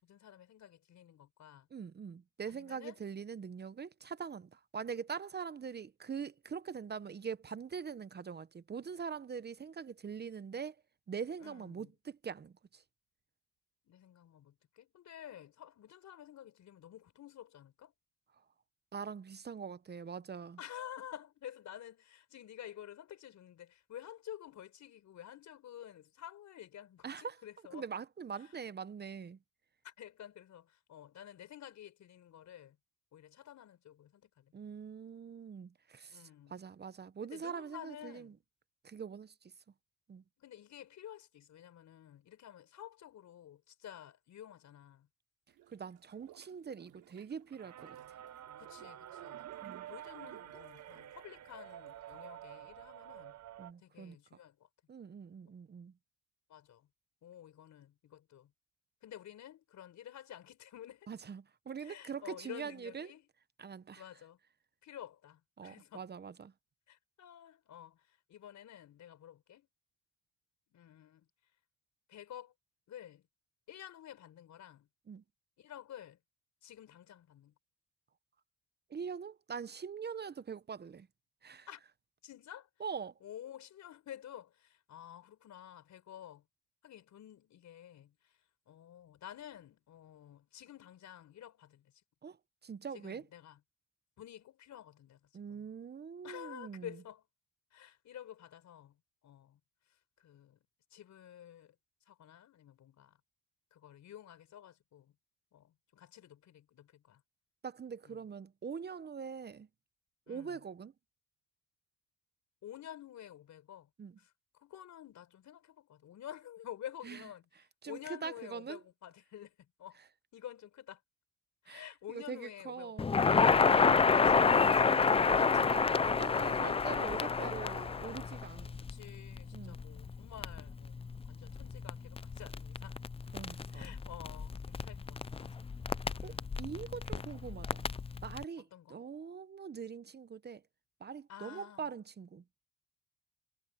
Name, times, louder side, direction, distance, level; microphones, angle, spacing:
voice 1, 0.0-1.7 2.5-3.0 11.4-11.9 13.8-17.9 20.6-27.8 28.4-28.5 29.8-32.8 33.1-34.5 36.1-36.6 37.2-38.3 40.4-45.1 48.6-49.5 49.9-53.4 53.8-54.7 56.5-56.9 57.2-58.5 59.0-61.1 61.8-63.3 64.0-64.4 64.8-66.1 66.9-69.7 70.7-71.3 72.1-72.5 72.9-73.3 73.7-74.9 75.6-76.2 76.6-77.5 81.7-81.8 82.2-82.7 83.2-86.4 86.8-88.4 88.7-91.9 92.9-93.6 94.2-95.7 96.2-97.2 97.7-99.0 99.2-99.6 100.2-100.6 100.9-101.7 102.1-103.2 103.7-105.1 105.5-107.2 108.1-108.3 110.3-110.6 112.6-113.9 114.2-117.4 117.8-120.0 120.3-121.0 121.6-123.1 127.4-128.3 128.8-133.0 133.7-135.7 136.2-136.6 138.6-139.0 141.3-141.9, left 11 dB, 70° left, 5.2 m, -51 dB
voice 2, 1.7-10.8 11.1-12.8 18.9-20.6 27.0-27.4 27.7-29.4 34.5-38.3 38.8-39.5 40.1-40.2 45.7-48.0 49.6-49.9 53.6-54.2 54.9-55.9 61.1-63.1 63.6-64.0 65.6-66.5 75.1-75.2 78.9-81.1 81.4-81.7 82.8-83.1 92.2-92.4 92.6-93.3 95.3-96.9 107.6-109.7 110.3-110.9 114.0-114.2 117.0-117.2 117.8-118.8 120.0-120.1 121.7-123.1 124.1-128.8 129.5-129.8 133.3-134.0 136.2-137.9 138.2-140.6 141.0-142.4, right 6 dB, 35° right, 0.8 m, -43 dB
sound 1, 45.5-52.2, right 14 dB, 85° right, 3.8 m, -59 dB
sound 2, 47.5-53.7, right 12 dB, 60° right, 0.9 m, -49 dB
Crackle, 123.0-138.4, left 5 dB, 20° left, 0.4 m, -30 dB
cardioid pair, 90°, 30 cm